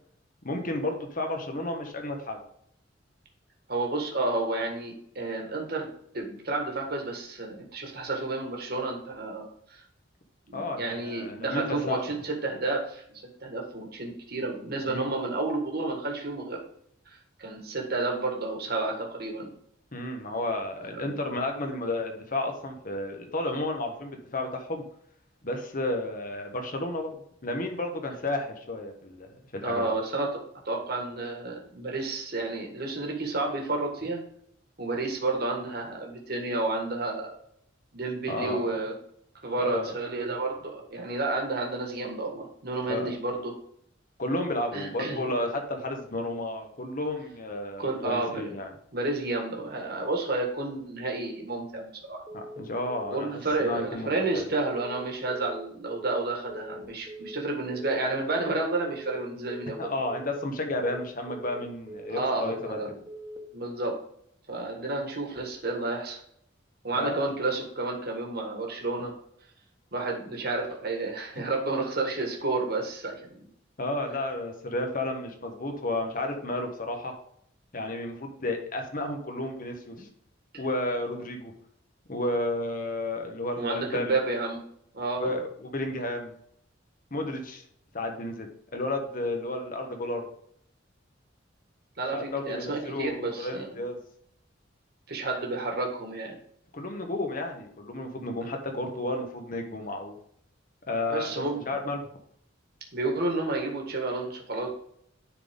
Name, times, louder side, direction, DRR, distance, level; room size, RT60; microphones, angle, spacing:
voice 1, 0.4-2.4 10.5-12.0 14.9-15.1 19.9-24.8 25.4-29.9 38.3-38.7 39.6-39.9 42.9-43.1 44.2-48.7 52.3-54.4 59.8-62.8 66.9-67.2 73.8-77.1 77.7-80.1 80.5-81.5 82.1-84.2 85.2-86.3 87.1-87.6 87.9-90.2 92.1-94.0 96.7-100.1 100.9-102.0, left 2 dB, 45° left, 3 dB, 1.3 m, -32 dB
voice 2, 3.7-5.9 6.1-9.8 10.5-16.6 17.1-19.5 20.9-21.1 29.6-30.3 30.6-34.2 34.8-37.3 37.9-38.9 39.4-43.5 44.7-45.3 47.8-48.5 48.9-52.2 53.1-59.9 62.1-62.9 63.5-64.0 64.5-66.2 66.8-69.1 69.9-73.5 83.6-84.6 84.9-85.3 92.0-93.7 95.1-96.4 101.1-101.6 102.9-104.7, right 2 dB, 55° right, 1 dB, 1.6 m, -31 dB
Telephone, 52.3-52.6 52.9-53.2 53.5-53.8 54.1-54.4 54.7-55.0 55.3-55.6 55.9-56.2 56.5-56.8 57.1-57.4 57.7-58.0 58.3-58.6 58.9-59.2 59.5-59.8 60.1-60.4 60.7-61.0 61.3-61.6 61.9-62.2 62.5-62.8 63.1-63.4, right 1 dB, 15° right, 1.2 m, -42 dB
10.5 x 4.1 x 3.6 m, 0.68 s
head